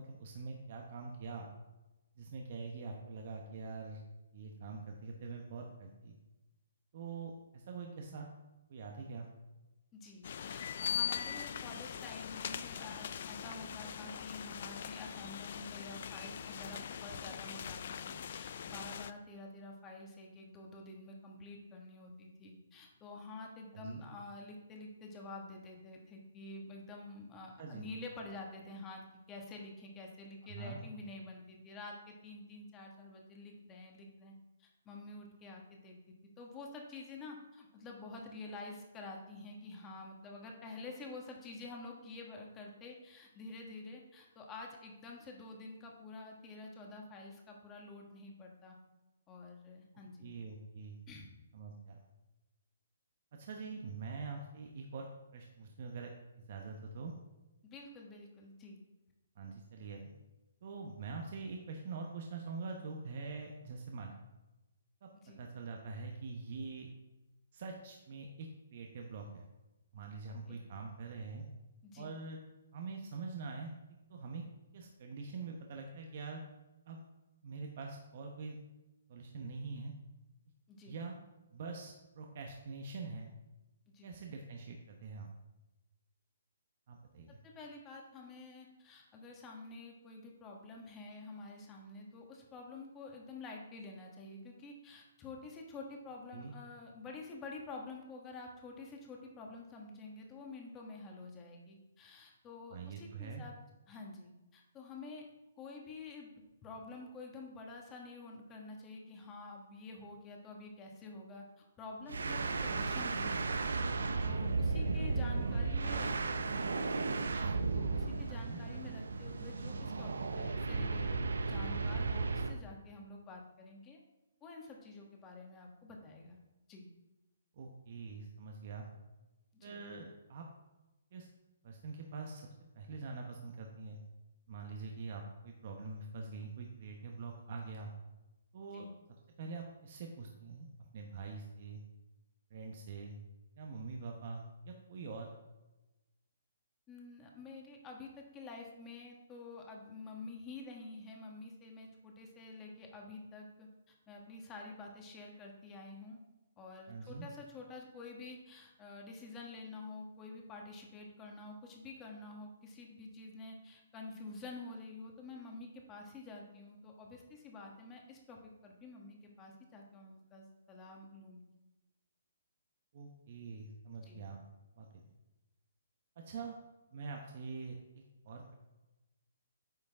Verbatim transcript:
कि उस समय क्या काम किया, जिसमें क्या है कि आपको लगा कि यार ये काम करते-करते मैं बहुत थक गई। तो ऐसा कोई किस्सा कोई याद है क्या? जी। हमारे कॉलेज टाइम में अ, ऐसा होता था कि हमारे असाइनमेंट या फाइल्स वगैरह बहुत ज़्यादा हो जाती थी। बारह बारह, तेरह तेरह फाइल्स एक एक, दो दो दिन में कंप्लीट करनी होती थी। तो हाथ हाँ एकदम जी। अ, लिखते-लिखते जवाब देते थे थे कि एकदम अ, अच्छा जी। नीले पड़ जाते थे हाथ कि कैसे लिखें, कैसे लिखें? हाँ, राइटिंग भी नहीं बनती थी। रात के तीन तीन, चार चार बजे लिख रहे हैं, लिख रहे हैं। मम्मी उठ के आके देखती थी। तो वो सब चीज़ें ना मतलब बहुत रियलाइज़ कराती हैं कि हाँ, मतलब अगर पहले से वो सब चीज़ें हम लोग किए ब करते धीरे-धीरे, तो आज एकदम से दो दिन का पूरा तेरह चौदह फाइल्स का पूरा लोड नहीं पड़ता। और हाँ जी। ओके, ओके, समझ गया। अच्छा जी, मैं आपसे एक और प्रश्न पूछूँ अगर इजाज़त हो तो? बिल्कुल, बिल्कुल। जी। हाँ जी, चलिए। तो मैं आपसे एक क्वेश्चन और पूछना चाहूँगा जो है जैसे मान लीजिए कब जी। पता चल जाता है कि ये सच में एक क्रिएटिव ब्लॉक है? मान लीजिए हम ओके। कोई काम कर रहे हैं जी। और हमें समझ ना आए, ठीक तो हमें किस कंडीशन में पता लगता है कि यार अब मेरे पास और कोई सॉल्यूशन नहीं है, ठीक, जी। या बस प्रोक्रेस्टिनेशन है, जी। कैसे डिफरेंशिएट करते हैं आप? आप बताइए? सबसे पहली बात हमें अगर सामने कोई भी प्रॉब्लम है हमारे सामने तो उस प्रॉब्लम को एकदम लाइटली लेना चाहिए क्योंकि छोटी से छोटी प्रॉब्लम जी, अ, बड़ी से बड़ी प्रॉब्लम को अगर आप छोटी से छोटी प्रॉब्लम समझेंगे तो वो मिनटों में हल हो जाएगी। तो हाँ, ये उसी तो के है। हिसाब स हाँ जी, तो हमें कोई भी प्रॉब्लम को एकदम बड़ा-सा नहीं होन करना चाहिए कि हाँ, अब ये हो गया तो अब ये कैसे होगा? प्रॉब्लम मतलब सॉल्यूशन नहीं होता। तो उसी के जानकारी में रखते हाँ, तो उसी की जानकारी में रखते हुए जो इस टॉपिक पे से रिलेटेड जानकार हो, उससे जाके हम लोग बात करेंगे। वो इन सब चीज़ों के बारे में आपको बताएगा। जी, ओके, समझ गया। जी। फिर आप किस पर्सन के पास सबसे पहले जाना पसंद करती हैं? मान लीजिए कि आप कोई प्रॉब्लम में फँस गई, कोई क्रिएटिव ब्लॉक आ गया, तो जी। सबसे पहले आप किससे पूछती हैं? अपने भाई से, फ्रेंड से या मम्मी-पापा या कोई और? उम, मेरे अभी तक की लाइफ़ में तो अब मम्मी ही रही हैं, मम्मी से मैं छोटे से लेके अभी तक मैं अपनी सारी बातें शेयर करती आई हूँ और हाँ जी, छोटा से छोटा कोई भी अ, डिसीज़न लेना हो, कोई भी पार्टिसिपेट करना हो, कुछ भी करना हो, किसी भी चीज़ में कन्फ्यूज़न हो रही हो, तो मैं मम्मी के पास ही जाती हूँ। तो ऑब्वियसली सी बात है, मैं इस टॉपिक पर भी मम्मी के पास ही जाके उनका सलाह लूँगी। ओके, समझ जी, गया, वाक़ई में। अच्छा, मैं आपसे एक और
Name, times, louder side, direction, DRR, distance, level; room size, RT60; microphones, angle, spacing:
voice 1, 0.0-1.5 2.2-4.0 4.3-6.2 6.9-8.3 8.7-9.3 23.7-24.0 27.6-27.9 30.4-30.8 50.2-51.0 51.5-52.0 53.3-55.1 55.3-56.1 56.4-57.1 59.4-60.1 60.6-64.1 65.0-65.1 65.4-66.9 67.5-69.5 69.9-71.4 72.0-72.4 72.7-73.7 74.1-74.4 74.7-76.4 76.9-77.0 77.4-78.6 79.1-79.9 80.9-81.2 81.5-83.3 84.0-85.3 86.9-87.4 96.3-96.5 102.7-103.4 115.0-115.1 115.4-115.6 115.9-116.0 118.3-118.6 127.5-128.9 129.6-130.5 131.1-131.3 131.6-132.5 132.7-134.0 134.5-137.9 138.5-138.9 139.4-141.8 142.5-143.1 143.6-145.3 156.9-157.3 172.9-174.4 174.8-174.9 176.2-176.6 176.9-178.5, right 4 dB, 50° right, 2 dB, 1.0 m, -44 dB
voice 2, 9.9-34.3 34.6-48.8 49.3-50.3 51.1-51.3 57.6-58.8 65.1-65.4 70.3-70.6 71.8-72.1 80.7-81.0 83.9-84.1 87.4-103.5 103.9-105.3 105.6-106.3 106.6-124.0 124.4-126.4 126.7-126.9 129.5-129.8 138.7-138.9 146.9-156.2 156.6-171.4 174.1-174.2, left 3 dB, 20° left, 0 dB, 1.5 m, -49 dB
sound 1, 10.2-19.1, left 8 dB, 55° left, 0.3 m, -41 dB
sound 2, 112.1-122.6, right 3 dB, 80° right, 0.5 m, -34 dB
9.0 x 5.2 x 3.6 m, 1.0 s
hypercardioid pair, 145°, 0 cm